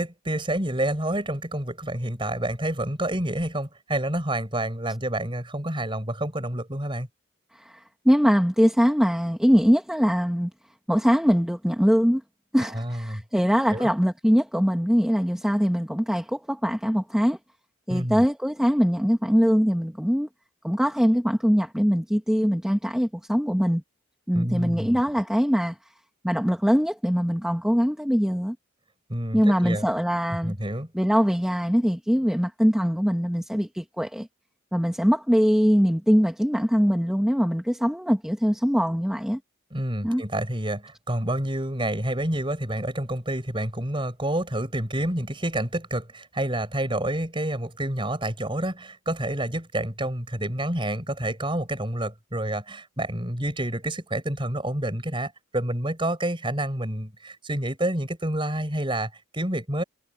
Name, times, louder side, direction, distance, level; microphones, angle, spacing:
voice 1, 0.0-7.1 12.6-13.2 13.7-13.9 17.9-18.3 24.3-25.0 29.1-29.9 30.3-30.9 39.7-59.8, right 1 dB, 25° right, 5.9 m, -28 dB
voice 2, 7.5-10.5 10.9-12.2 12.5-17.4 17.9-20.3 20.6-23.8 24.3-25.8 26.2-28.5 29.3-30.5 30.9-34.3 34.7-39.4 40.0-40.2, equal, 5° right, 1.4 m, -22 dB
head